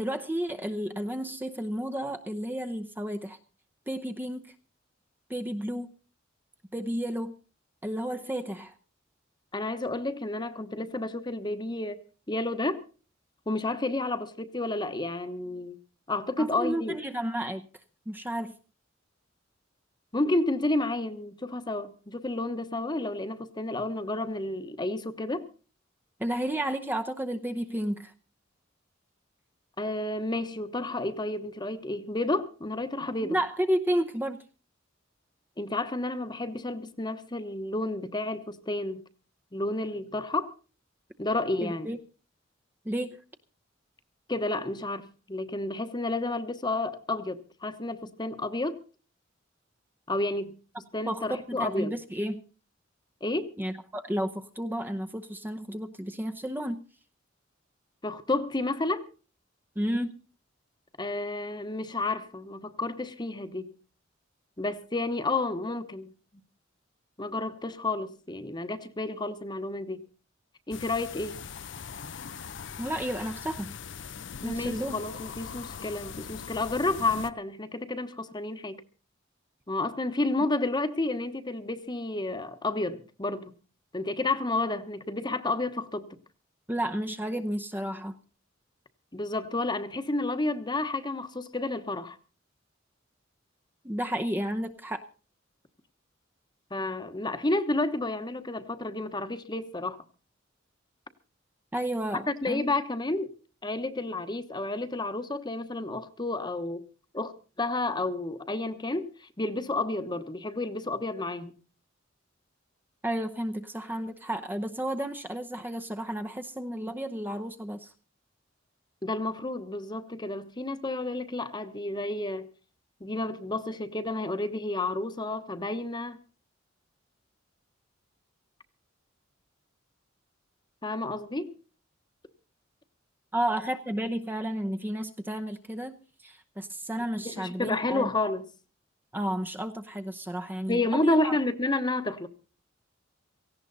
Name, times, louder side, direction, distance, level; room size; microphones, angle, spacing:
voice 1, 0.0-3.4 3.9-4.5 5.3-5.9 6.7-7.4 7.8-8.7 16.4-17.7 18.1-18.5 26.2-28.1 33.2-34.4 41.6-42.0 42.8-43.2 51.1-52.4 53.6-56.8 59.8-60.2 72.8-73.8 74.4-75.0 86.7-88.1 93.8-95.0 101.7-102.6 113.0-117.9 133.3-136.0 136.2-138.1 139.1-141.4, right 1 dB, 10° right, 0.8 m, -32 dB
voice 2, 9.5-12.0 12.3-12.8 13.5-15.8 16.1-17.0 20.1-25.5 29.8-33.4 35.6-39.0 39.5-40.5 41.2-41.9 44.3-48.8 50.1-50.5 50.9-52.0 53.2-53.5 58.0-59.1 61.0-63.7 64.6-66.1 67.2-70.0 70.7-71.4 74.4-78.8 79.7-83.5 83.9-86.2 89.1-92.2 96.7-100.0 102.3-103.3 103.6-106.8 107.1-109.1 109.4-111.5 119.0-122.5 123.0-126.2 130.8-131.5 137.2-138.4 140.7-142.3, left 2 dB, 20° left, 1.1 m, -31 dB
sound 1, 70.7-77.3, left 6 dB, 65° left, 0.7 m, -41 dB
17.5 x 16.0 x 4.0 m
head